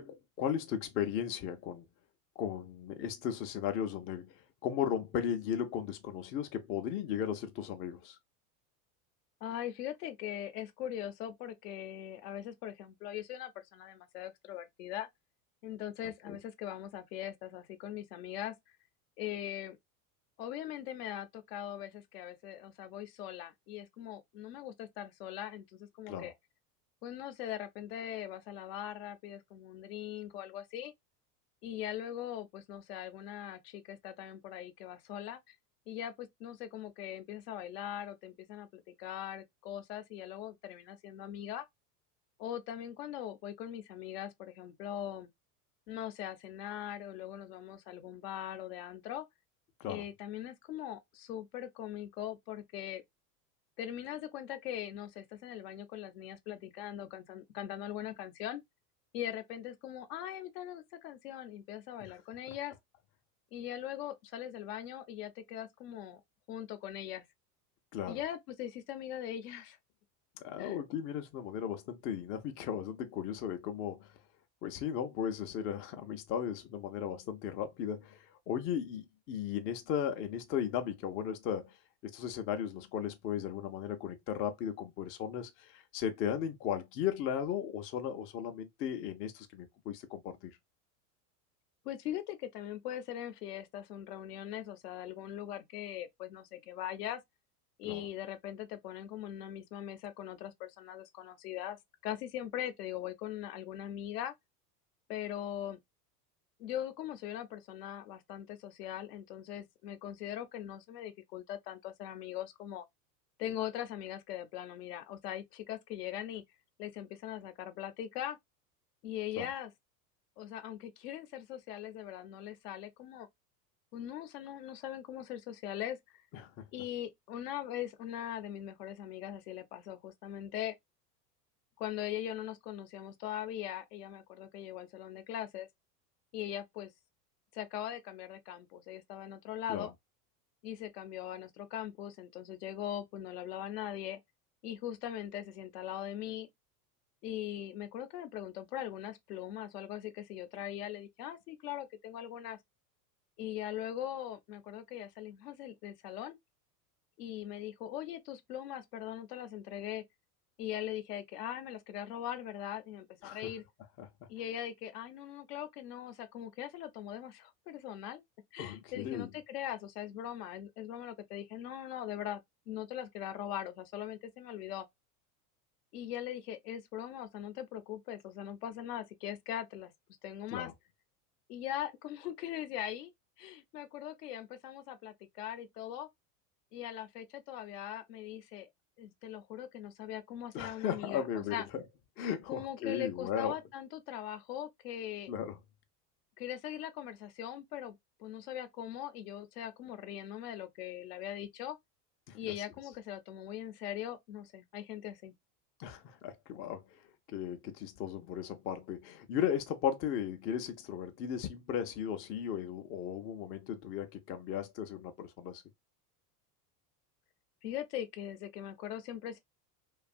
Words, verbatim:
¿Cuál es tu experiencia con con estos escenarios donde cómo romper el hielo con desconocidos que podrían llegar a ser tus amigos? Ay, fíjate que es curioso porque a veces, por ejemplo, yo soy una persona demasiado extrovertida, entonces a Okey, veces que vamos a fiestas o así con mis amigas, eh, obviamente me ha tocado veces que a veces, o sea, voy sola y es como, no me gusta estar sola, entonces como que, claro, pues no sé, de repente vas a la barra, pides como un drink o algo así y ya luego, pues, no sé, alguna chica está también por ahí que va sola, y ya, pues, no sé, como que empiezas a bailar o te empiezan a platicar cosas y ya luego terminas siendo amiga. O también cuando voy con mis amigas, por ejemplo, no sé, a cenar o luego nos vamos a algún bar o de antro, eh, claro, también es como súper cómico porque terminas de cuenta que, no sé, estás en el baño con las niñas platicando, cansan cantando alguna canción, y de repente es como: "Ay, a mí también me gusta esa canción", y empiezas a bailar con ellas, y ya luego sales del baño y ya te quedas como junto con ellas. Y claro. ya, pues, te hiciste amiga de ellas. Ah, okey, mira, es una manera bastante dinámica, bastante curiosa de cómo, pues sí, ¿no? Puedes hacer a amistades de una manera bastante rápida. Oye, y y en esta en esta dinámica, o bueno, esta estos escenarios en los cuales puedes de alguna manera conectar rápido con personas, ¿se te dan en cualquier lado o sola o solamente en estos que me pudiste compartir? Pues fíjate que también puede ser en fiestas o en reuniones, o sea, de algún lugar que, pues, no sé, que vayas y Claro, de repente te ponen como en una misma mesa con otras personas desconocidas. Casi siempre, te digo, voy con alguna amiga, pero yo como soy una persona bastante social, entonces me considero que no se me dificulta tanto hacer amigos como tengo otras amigas que de plano, mira, o sea, hay chicas que llegan y les empiezan a sacar plática y claro, ellas, o sea, aunque quieren ser sociales, de verdad no les sale como, pues no, o sea, no, no saben cómo ser sociales. Y una vez, una de mis mejores amigas así le pasó, justamente cuando ella y yo no nos conocíamos todavía, ella me acuerdo que llegó al salón de clases y ella pues se acaba de cambiar de campus, ella estaba en otro lado claro, y se cambió a nuestro campus, entonces llegó, pues no le hablaba a nadie y justamente se sienta al lado de mí y me acuerdo que me preguntó por algunas plumas o algo así que si yo traía, le dije: "Ah, sí, claro, que tengo algunas". Y ya luego me acuerdo que ya salimos del del salón y me dijo: "Oye, tus plumas, perdón, no te las entregué". Y ya le dije de que: "Ay, me las querías robar, ¿verdad?". Y me empezó a reír. Y ella de que: "Ay, no, no, no, claro que no". O sea, como que ella se lo tomó demasiado personal. Le dije: "No okey, te creas, o sea, es broma, es es broma lo que te dije". "No, no, no, de verdad, no te las quería robar, o sea, solamente se me olvidó". Y ya le dije: "Es broma, o sea, no te preocupes, o sea, no pasa nada, si quieres quédatelas, pues tengo más". claro, Y ya como que desde ahí, me acuerdo que ya empezamos a platicar y todo, y a la fecha todavía me dice: "Es te lo juro que no sabía cómo hacer a una amiga". de O sea, verdad. como que Okey, le costaba guau, tanto trabajo que claro. quería seguir la conversación, pero, pues, no sabía cómo, y yo, o sea, como riéndome de lo que le había dicho, y ella Así como que es. se lo tomó muy en serio, no sé, hay gente así. Ay, qué guau, qué qué chistoso por esa parte. Y ahora, esta parte de que eres extrovertida, ¿siempre ha sido así o, o hubo un momento en tu vida que cambiaste a ser una persona así? Fíjate que desde que me acuerdo siempre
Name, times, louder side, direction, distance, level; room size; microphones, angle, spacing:
voice 1, 0.0-1.8 2.4-4.3 4.6-8.2 16.2-16.4 26.1-26.3 49.8-50.0 62.0-62.1 62.5-62.6 67.9-68.2 70.4-74.1 74.6-78.2 78.5-81.7 82.0-90.5 97.8-98.1 119.4-119.5 126.3-126.7 139.7-139.9 163.2-163.5 164.0-164.1 168.6-169.3 180.5-180.7 190.5-191.8 192.2-193.5 195.3-195.6 202.3-202.5 205.8-206.8 207.3-215.6, left 9 dB, 30° left, 0.3 m, -36 dB
voice 2, 9.4-15.1 15.6-18.6 19.2-19.8 20.4-26.3 27.0-30.9 31.6-35.6 35.9-41.7 42.4-45.3 45.9-49.2 49.9-53.0 53.8-58.6 59.1-62.7 63.5-66.2 66.5-67.2 68.1-69.8 70.6-70.8 91.8-97.2 97.8-101.8 102.0-104.3 105.1-105.8 106.6-112.9 113.4-116.4 116.8-118.4 119.0-119.7 120.4-123.3 123.9-126.0 126.7-130.8 131.8-135.7 136.3-136.9 137.5-139.9 140.6-144.2 144.6-146.5 147.2-152.6 153.4-156.4 157.2-160.0 160.6-163.6 164.3-168.2 168.5-172.4 172.7-174.9 175.9-179.9 180.2-180.7 181.5-183.1 183.4-186.1 186.7-188.7 189.0-191.7 192.5-195.3 196.4-201.8 202.3-205.3 217.6-219.4, left 11 dB, 75° left, 0.6 m, -41 dB
2.6 x 2.3 x 2.4 m
hypercardioid pair, 105°, 47 cm